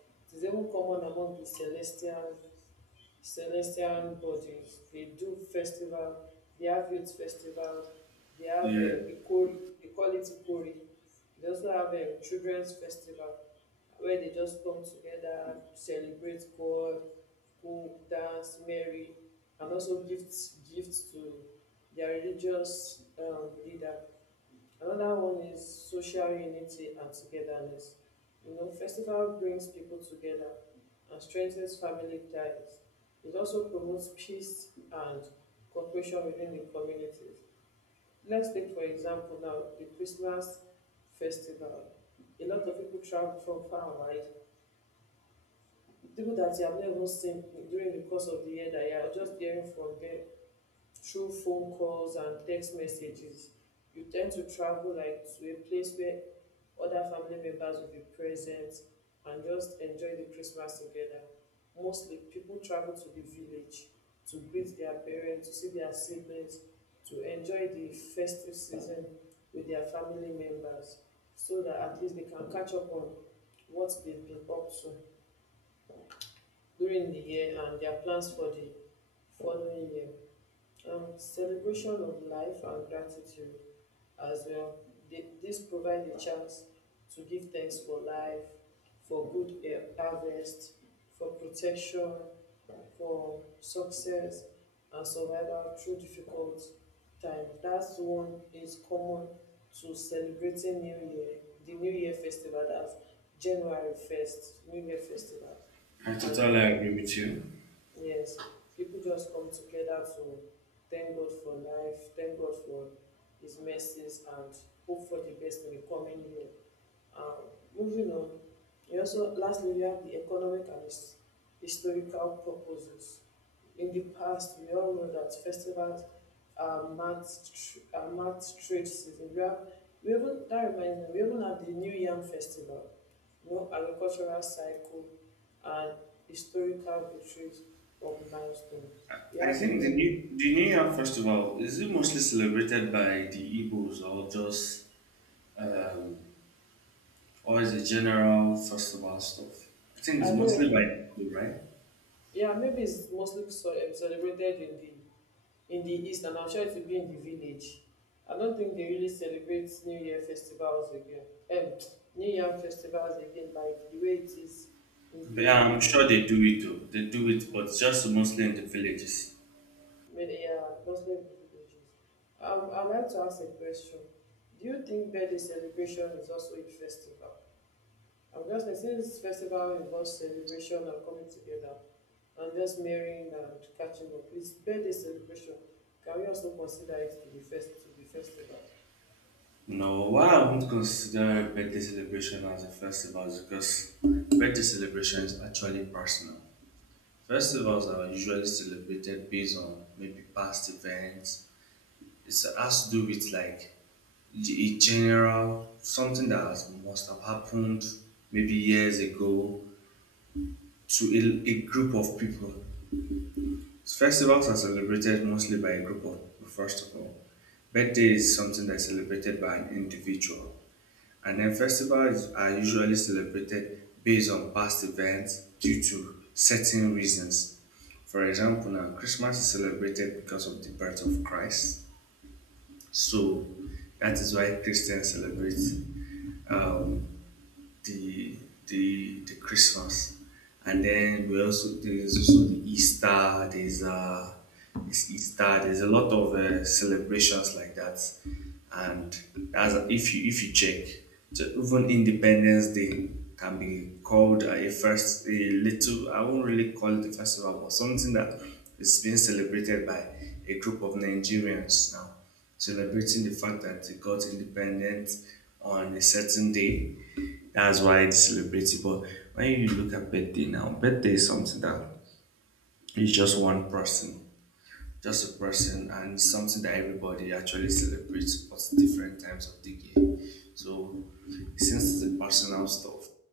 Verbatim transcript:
It is even common among the celestial celestial bodies. They do festival. They have youth festival. They have Yeah. um, Ikori. They call it Ikori. They also have um, children's festival where they just come together, celebrate God, cook, dance, merry, and also gift gifts to their religious um, leader. Another one is social unity and togetherness. You know, festival brings people together and strengthens family ties. It also promotes peace and cooperation within the communities. Let's take for example now the Christmas festival. A lot of people travel from far and wide, people that you have never seen during the course of the year that you are just hearing from them through phone calls and text messages. You tend to travel like to a place where other family members will be present and just enjoy the Christmas together. Mostly people travel to the village to greet their parents, to see their siblings, to enjoy the festive season with their family members so that at least they can catch up on what they've been up to during the year and their plans for the following year. Um, celebration of life and gratitude as well. They, this provides a chance to give thanks for life, for good eh, harvest, for protection, for success and survival through difficult times. That's one is common to celebrating New Year, the New Year festival. That's January first, New Year festival. I And totally agree with you. yes, people just come together to thank God for life, thank God for His mercies, and hope for the best in the coming year. Um, moving on, we also lastly we have the economic and his, historical purposes. In the past, we all know that festivals are marked, tr- are marked trade season. We have we even that reminds me, we even have the New Yam Festival, you know, agricultural cycle and historical victories of milestone. We I have think the new the New Year festival is it mostly celebrated by the Igbos or just um, or is it general festival stuff? I think it's I mostly by don't the Igbo, right? yeah, maybe it's mostly so, um, celebrated in the in the east, and I'm sure it will be in the village. I don't think they really celebrate New Year festivals again. Um, New Year festivals again, like the way it is in But yeah, the I'm sure they do it though. They do it, but just mostly in the villages. many yeah, mostly in the villages. Um, I'd like to ask a question. Do you think birthday celebration is also a festival? I'm just like since festival involves celebration and coming together and just marrying and catching up. It's birthday celebration. Can we also consider it to be fest to be festival? No, why I won't consider birthday celebration as a festival is because birthday celebration is actually personal. Festivals are usually celebrated based on maybe past events. It has to do with like a general something that has, must have happened maybe years ago to a, a group of people. Festivals are celebrated mostly by a group of people, first of all. Birthday is something that's celebrated by an individual. And then festivals are usually celebrated based on past events due to certain reasons. For example, now Christmas is celebrated because of the birth of Christ. So that is why Christians celebrate um, the the the Christmas. And then we also there's also the Easter. There's uh it's Easter. There's a lot of uh, celebrations like that. And as if you if you check, ju- even Independence Day can be called a first a little. I won't really call it a festival, but something that is being celebrated by a group of Nigerians now, celebrating the fact that they got independent on a certain day. That's why it's celebrated. But when you look at birthday now, birthday is something that is just one person, just a person, and it's something that everybody actually celebrates at different times of the year. So since it's a personal stuff,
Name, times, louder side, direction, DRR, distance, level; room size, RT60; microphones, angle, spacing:
voice 1, 0.3-2.4 3.0-6.2 6.6-7.9 8.4-9.5 9.8-10.7 11.4-13.3 14.0-17.0 17.6-19.1 19.6-21.4 21.9-24.0 24.8-27.9 28.4-30.5 31.1-32.6 33.2-35.2 35.7-37.3 38.2-40.5 41.2-41.9 42.4-44.3 46.2-50.2 51.0-53.5 53.9-56.2 56.8-58.7 59.2-61.2 61.7-63.8 64.3-66.6 67.1-69.1 69.5-71.0 71.4-73.1 73.7-75.0 75.9-76.3 76.8-78.7 79.4-80.1 80.8-83.6 84.2-84.7 85.0-86.6 87.1-88.4 89.1-90.7 91.2-92.3 92.7-94.4 94.9-96.7 97.2-99.3 99.7-102.9 103.4-105.6 106.2-106.6 107.9-108.4 108.8-110.4 110.9-112.9 113.4-114.6 114.9-116.5 117.1-118.3 118.9-121.1 121.6-123.2 123.7-126.0 126.6-129.6 130.0-132.9 133.4-135.1 135.6-135.9 136.3-137.6 138.0-138.9 139.3-139.9 150.2-150.6 152.3-155.0 155.7-157.8 158.3-161.2 161.5-164.7 165.1-165.8 168.4-168.5 170.1-171.8 172.4-174.0 174.5-177.3 178.3-181.8 182.4-185.6 186.0-188.7 235.3-235.6, left 1 dB, 35° left, 5 dB, 0.7 m, -36 dB
voice 2, 8.6-9.0 106.0-107.5 139.1-144.8 145.6-146.2 147.4-149.5 150.0-150.9 151.2-151.6 165.2-169.3 189.7-196.4 197.3-201.4 202.3-203.7 204.3-208.0 208.3-209.5 210.3-210.5 210.9-212.6 212.9-213.6 213.9-217.1 217.7-220.5 221.2-223.7 224.0-227.5 228.1-231.7 232.9-237.1 237.8-238.4 238.7-244.3 244.9-251.0 251.3-262.1 262.6-271.9 272.9-274.2 274.7-283.1, right 4 dB, 90° right, 6 dB, 0.8 m, -28 dB
4.5 x 4.5 x 4.9 m, 0.67 s
head